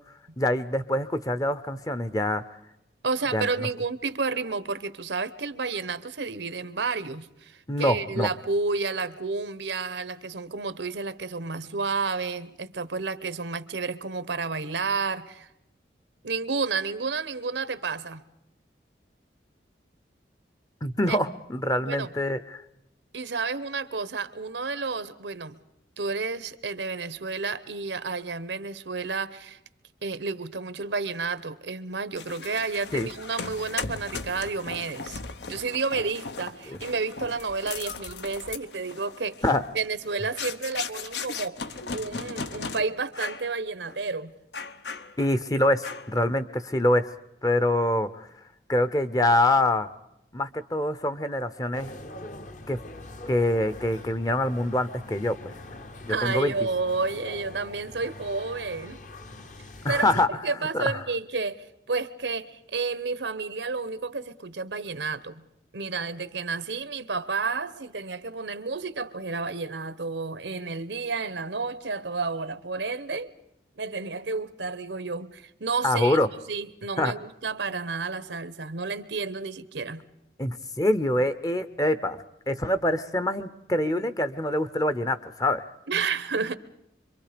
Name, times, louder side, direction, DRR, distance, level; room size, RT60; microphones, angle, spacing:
voice 1, 0.4-2.4 3.3-3.7 7.7-8.3 20.8-22.6 32.9-33.1 36.7-36.8 39.4-39.6 45.2-47.1 47.4-48.3 48.7-49.9 50.3-51.9 52.7-52.8 53.3-55.5 56.0-56.5 59.8-60.3 60.7-61.0 75.8-76.3 77.0-77.1 80.4-82.2 82.5-85.6, left 1 dB, 20° left, 14 dB, 0.7 m, -25 dB
voice 2, 3.0-15.5 16.2-18.2 21.1-21.2 21.8-22.1 23.1-25.6 26.0-29.6 30.0-35.2 35.5-39.4 39.7-44.3 56.1-59.0 59.9-65.4 65.7-73.3 73.8-80.0 85.9-86.6, right 4 dB, 85° right, 15 dB, 1.0 m, -31 dB
sound 1, 32.2-42.8 43.1-43.5 43.9-44.0 44.5-45.4 45.8-46.2, left 5 dB, 75° left, 0.9 m, -37 dB
sound 2, 51.7-60.3, left 2 dB, 45° left, 0.9 m, -43 dB
25.5 x 23.5 x 5.1 m, 0.84 s
head